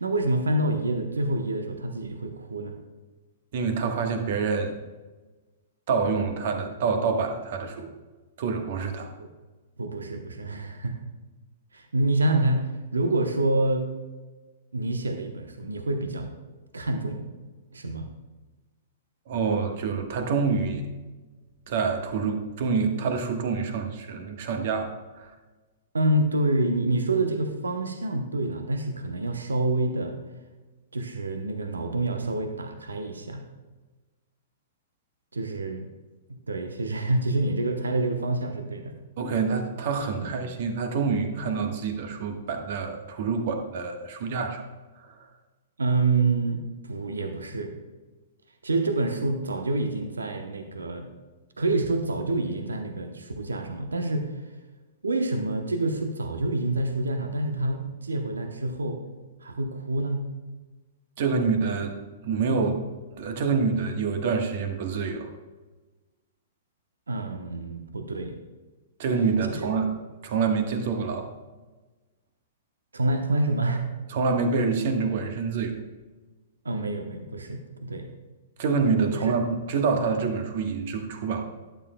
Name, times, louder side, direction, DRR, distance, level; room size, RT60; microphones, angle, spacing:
voice 1, 0.0-2.8 9.8-11.0 11.7-13.8 14.7-16.3 16.7-17.2 17.7-18.1 25.9-30.2 30.9-33.4 35.3-35.9 36.5-38.9 40.2-40.3 45.8-47.7 48.6-51.1 51.6-54.3 55.0-59.0 59.4-60.2 67.1-68.3 69.6-69.7 72.9-73.9 76.6-78.1 79.3-79.4, right 2 dB, 80° right, 5 dB, 0.9 m, -27 dB
voice 2, 3.5-4.7 5.9-7.9 8.4-9.1 19.3-20.9 21.7-24.9 39.2-44.6 45.0-45.2 61.2-61.9 62.2-62.8 63.1-65.3 69.0-69.9 70.2-71.3 74.1-75.8 78.6-81.5, right 5 dB, 55° right, 5 dB, 1.2 m, -26 dB
12.0 x 9.2 x 2.2 m, 1.2 s
figure-of-eight pair, 115°, 0 cm